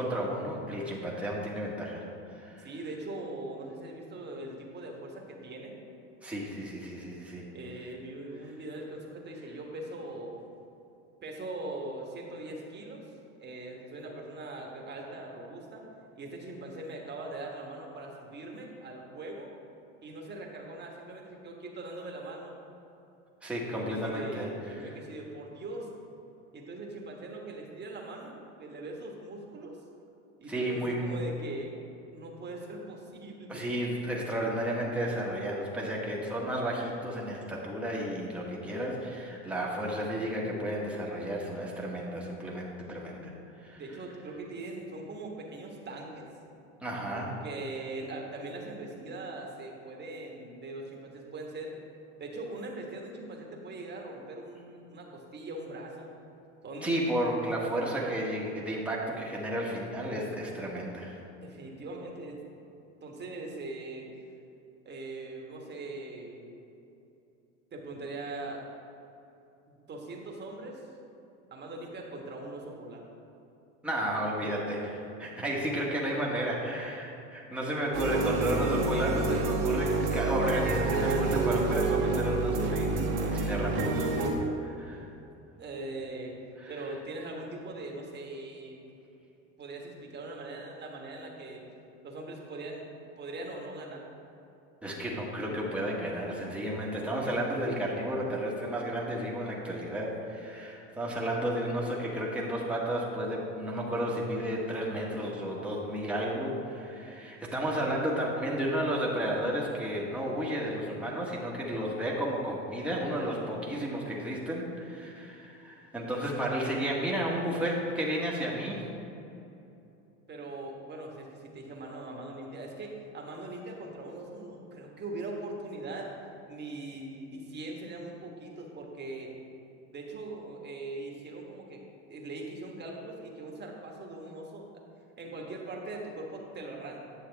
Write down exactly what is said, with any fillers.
Otra, ¿no? Bleach Impact aún tiene ventaja. Sí, de hecho, no sé si has visto el tipo de fuerza que tiene. Sí, sí, sí, sí, sí, sí. Eh, vi un video del que un sujeto dice, yo peso, peso ciento diez kilos, eh, soy una persona alta, robusta, y este chimpancé me acaba de dar la mano para subirme al juego, y no se recargó nada, simplemente se quedó quieto dándome la mano. Sí, completamente. Y me quedé, por Dios. Y entonces el chimpancé lo que le estira la mano, que le ve sus músculos, y sí, muy como de que no puede ser posible. Sí, extraordinariamente desarrollados, pese a que son más bajitos en estatura y lo que quieras, la fuerza física que pueden desarrollar es tremenda, simplemente tremenda. De hecho, creo que tienen, son como pequeños tanques. Ajá. Que también las embestidas se pueden, de los chimpancés pueden ser, de hecho, una embestida de un chimpancé te puede llegar a romper un, una costilla, un brazo. Son sí, por la fuerza que, de impacto que genera al final es, es tremenda. Definitivamente. Entonces, eh, eh, no sé, te preguntaría, ¿doscientos hombres a mano limpia contra un oso polar? No, olvídate, ahí sí creo que no hay manera. No se me ocurre contra un oso polar, no se me ocurre que haga organización fuerte para poder someter a unos sin herramientas. Eh, pero ¿tienes algún tipo de, no sé, podrías explicar una manera, la manera en la que los hombres podrían, podrían o no ganar? Es que no creo que puedan ganar, sencillamente. Estamos hablando del carnívoro terrestre más grande vivo en la actualidad. Estamos hablando de un oso que creo que en dos patas puede, no me acuerdo si mide tres metros o dos mil algo. Estamos hablando también de uno de los depredadores que no huye de los humanos, sino que los ve como comida, uno de los poquísimos que existen. Entonces para él sería, mira, un buffet que viene hacia mí. Es que a mano limpia contra un oso no creo que hubiera oportunidad, ni, ni cien serían muy poquitos, porque de hecho eh, hicieron como que leí que hicieron cálculos y que un zarpazo de un oso en cualquier parte de tu cuerpo te lo arranca.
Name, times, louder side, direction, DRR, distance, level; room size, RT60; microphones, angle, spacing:
voice 1, 0.0-2.0 2.3-2.7 6.2-7.4 23.4-24.5 24.8-24.9 30.5-31.2 33.5-43.3 43.6-43.8 46.8-47.3 56.8-61.2 73.8-85.1 86.6-86.7 94.8-118.9, right 1 dB, 5° right, -4 dB, 1.5 m, -32 dB
voice 2, 2.6-5.8 7.5-10.4 11.2-13.0 13.4-15.8 16.1-19.5 20.0-22.5 23.6-25.9 26.5-29.8 30.4-31.7 32.1-33.5 43.7-46.3 47.2-51.7 52.2-56.1 56.6-57.3 61.4-62.4 63.0-64.1 64.8-66.6 67.7-68.6 69.7-70.8 71.5-73.0 85.6-86.4 86.7-88.8 89.6-91.6 92.0-92.9 93.2-94.0 120.3-126.1 126.4-129.3 129.9-131.8 132.1-134.6 135.2-137.1, right 2 dB, 25° right, -1 dB, 1.6 m, -41 dB
sound 1, 77.9-84.3, right 3 dB, 75° right, 1.8 m, -28 dB
9.2 x 6.9 x 3.6 m, 2.8 s
hypercardioid pair, 95°, 39 cm